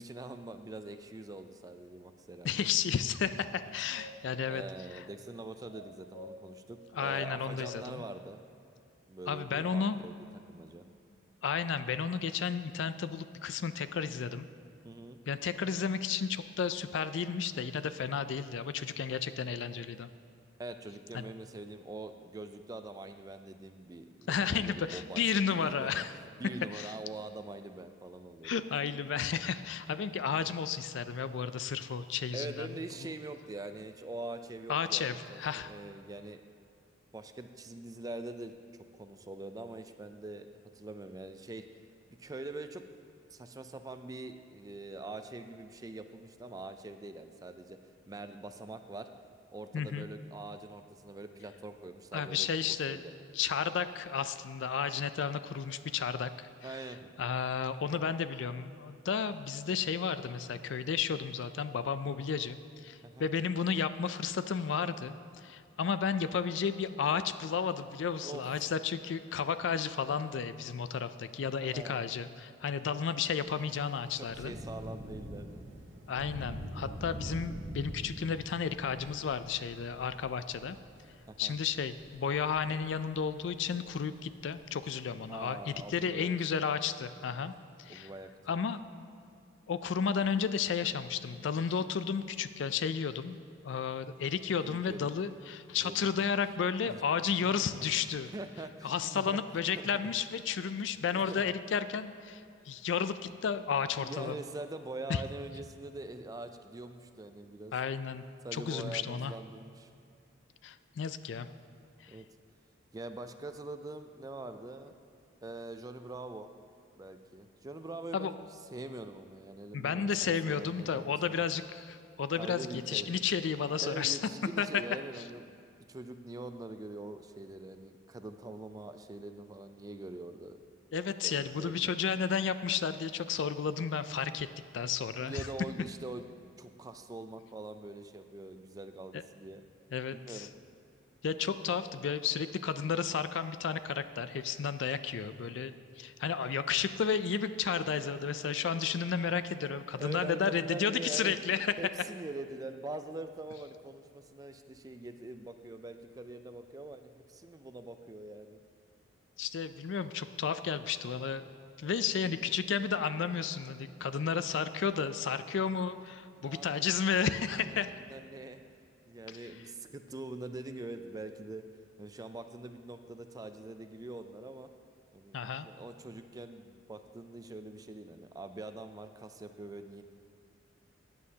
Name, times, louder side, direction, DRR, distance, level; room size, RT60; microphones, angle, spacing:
voice 1, 0.0-2.6 4.5-8.4 9.1-10.2 10.5-10.9 14.8-15.2 20.6-28.5 32.3-36.4 37.1-38.5 39.0-40.5 40.7-41.6 42.2-42.8 43.3-47.8 48.1-49.1 49.5-53.1 56.6-57.2 63.0-63.3 68.2-68.4 71.6-72.1 74.1-75.6 81.3-81.6 85.3-86.3 87.4-87.5 87.9-88.6 94.6-95.1 95.8-96.3 96.8-99.4 99.8-99.9 101.1-101.4 104.0-107.7 108.4-109.9 112.1-112.3 112.9-114.9 115.4-116.5 117.0-118.4 118.7-121.4 122.4-123.1 123.8-125.6 125.9-130.6 131.2-131.9 135.2-136.3 136.6-139.6 140.1-140.5 150.0-151.4 151.8-158.6 166.4-167.1 167.5-168.6 169.1-171.6 172.0-174.7 175.1-175.4 175.6-180.0, right 2 dB, 20° right, 8 dB, 0.4 m, -44 dB
voice 2, 2.4-4.6 4.9-5.0 6.9-8.0 9.3-10.0 11.4-14.5 15.3-20.1 21.1-21.2 24.3-26.1 26.7-26.9 28.4-32.7 34.7-35.7 49.7-50.1 52.1-53.0 53.4-56.5 57.2-65.1 65.4-74.5 76.1-80.8 81.4-87.5 87.8-88.1 88.5-88.8 89.7-93.4 93.6-98.3 98.8-104.3 105.1-105.2 107.7-108.2 108.5-109.3 110.6-111.5 112.0-112.1 118.1-118.3 119.7-124.2 124.6-124.7 130.9-134.5 134.7-135.5 139.1-139.2 139.9-140.5 141.2-151.7 159.4-161.4 161.8-168.0 169.3-169.4 175.3-175.7, left 7 dB, 70° left, 13 dB, 0.4 m, -32 dB
sound 1, 3.5-4.1 5.6-6.3 7.1-7.8, left 1 dB, 85° left, 2.3 m, -47 dB
Thunder / Rain, 73.5-85.9, equal, 75° right, 1.3 m, -46 dB
15.0 x 9.3 x 2.8 m, 2.5 s
head